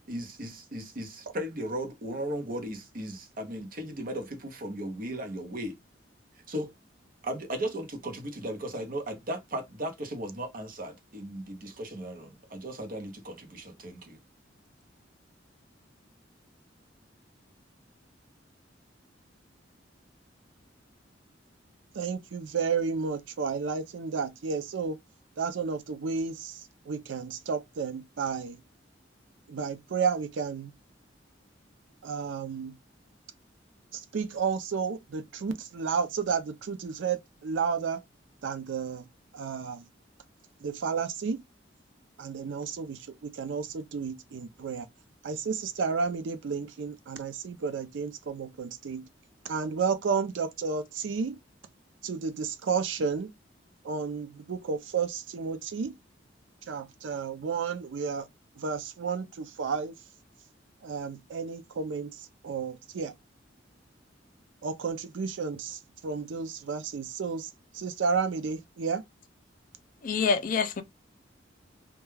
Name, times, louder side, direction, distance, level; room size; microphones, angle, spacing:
voice 1, 0.1-5.8 6.5-6.7 7.2-14.2, right 1 dB, 50° right, 0.8 m, -36 dB
voice 2, 21.9-25.0 25.4-28.6 29.5-30.7 32.0-32.7 33.9-38.0 38.4-39.1 39.3-39.8 40.6-41.4 42.2-44.9 45.2-49.0 49.4-51.4 52.0-53.3 53.8-55.9 56.7-58.2 58.6-59.9 60.8-63.1 64.6-69.0, right 5 dB, 80° right, 0.4 m, -32 dB
voice 3, 70.0-70.8, left 5 dB, 45° left, 0.4 m, -26 dB
2.2 x 2.2 x 3.1 m
head